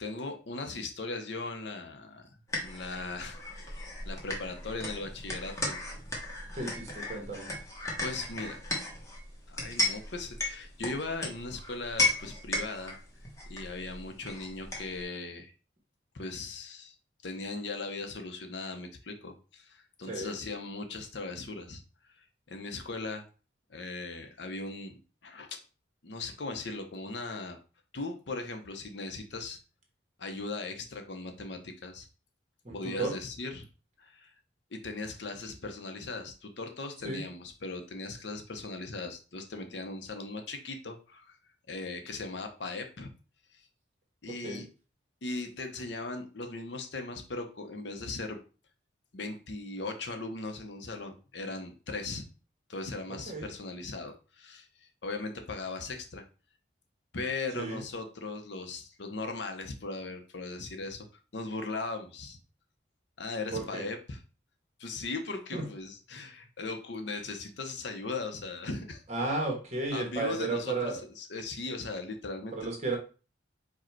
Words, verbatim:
tengo unas historias yo en la, en la, la preparatoria, en el bachillerato. Sí, sí, sí, cuéntame. Pues mira, ay no, pues yo iba en una escuela pues privada y había muchos niños que pues tenían ya la vida solucionada, me explico. Entonces sí. Hacían muchas travesuras. En mi escuela eh, había un, no sé cómo decirlo, como una... Tú, por ejemplo, si necesitas ayuda extra con matemáticas, podías tutor? decir, y tenías clases personalizadas. Tutor todos teníamos, sí. Pero tenías clases personalizadas. Entonces te metían en un salón más chiquito eh, que se llamaba P A E P. Y, okay. y te enseñaban los mismos temas, pero en vez de ser veintiocho alumnos en un salón, eran tres. Entonces era más okay. personalizado. Obviamente pagabas extra. Pero sí. nosotros, los, los normales, por, haber, por decir eso, nos burlábamos. Ah, ¿eres P A E P? Pues sí, porque pues necesitas esa ayuda, o sea... Ah, ok. Amigos de nosotros, para... eh, sí, o sea, literalmente... Para los que eran,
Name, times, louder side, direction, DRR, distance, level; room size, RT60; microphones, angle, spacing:
voice 1, 0.0-2.4 2.6-5.8 8.0-8.6 9.5-13.0 13.5-15.5 16.1-16.9 17.2-21.8 22.2-23.2 23.7-24.9 25.2-25.6 26.0-27.6 27.9-29.6 30.2-32.1 32.7-33.7 34.0-34.3 34.7-41.4 41.7-43.1 43.5-43.7 44.2-44.7 45.2-48.4 49.1-52.2 52.7-54.7 55.0-56.2 57.1-61.1 61.3-62.4 63.2-64.2 64.8-69.0 69.9-72.5, left 3 dB, 70° left, 5 dB, 0.8 m, -38 dB
sound 1, 2.5-15.0, left 2 dB, 15° left, 1.0 m, -35 dB
voice 2, 6.5-7.5 20.0-20.3 32.6-33.2 37.0-37.2 44.3-44.6 53.1-53.5 57.5-57.8 63.5-63.9 65.5-65.7 69.1-71.0 72.5-73.0, right 2 dB, 35° right, 1 dB, 1.3 m, -33 dB
4.9 x 2.3 x 4.5 m, 0.35 s
head